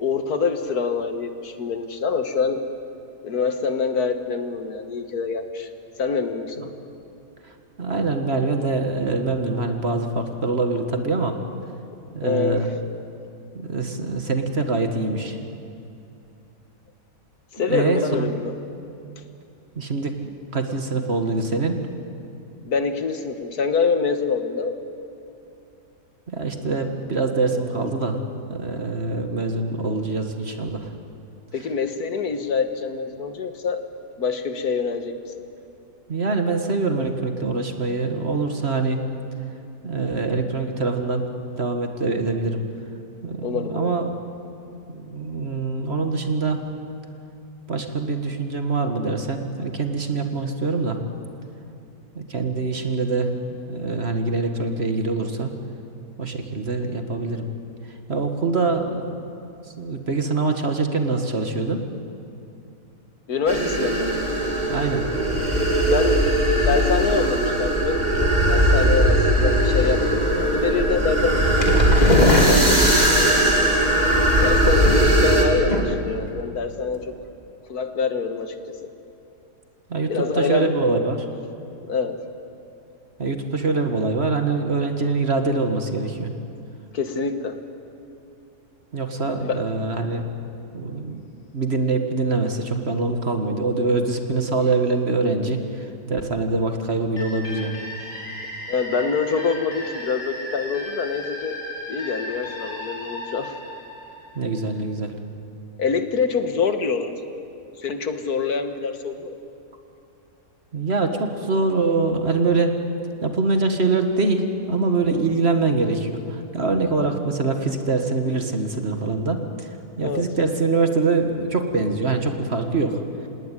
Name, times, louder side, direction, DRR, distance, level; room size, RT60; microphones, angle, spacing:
voice 1, 0.0-2.6 3.2-5.7 6.0-6.7 12.2-12.7 17.5-18.5 22.7-24.8 29.4-29.5 31.5-33.8 34.2-35.1 43.4-44.0 63.3-64.1 65.8-66.3 66.6-71.4 72.0-73.7 74.4-77.1 77.7-78.5 78.8-78.9 80.1-80.7 81.9-82.2 86.9-87.6 89.4-89.7 98.7-101.6 101.9-103.5 105.8-107.1 107.8-109.4 120.0-120.4, left 5 dB, 65° left, 8 dB, 1.8 m, -25 dB
voice 2, 7.8-11.3 12.1-12.7 13.5-15.4 17.7-18.5 19.7-20.1 20.5-21.8 26.3-28.2 28.5-30.9 36.1-39.0 39.8-41.2 41.6-42.6 43.2-44.1 44.9-46.6 47.7-51.0 52.1-53.3 53.7-55.5 56.2-57.5 58.1-59.2 59.8-61.8 64.7-65.0 79.9-81.3 83.2-86.3 88.9-90.3 90.7-91.2 91.5-97.8 104.3-105.1 110.7-112.8 113.2-123.0, right 3 dB, 40° right, 6 dB, 1.7 m, -24 dB
sound 1, 63.5-75.4, right 1 dB, 25° right, 3.2 m, -19 dB
sound 2, 71.3-73.4 74.3-75.3 75.7-76.1 76.4-76.5 76.8-76.9, left 1 dB, 25° left, 2.2 m, -22 dB
sound 3, 97.2-104.7, left 1 dB, 45° left, 6.5 m, -35 dB
26.5 x 18.5 x 9.8 m, 2.7 s
omnidirectional pair, 1.8 m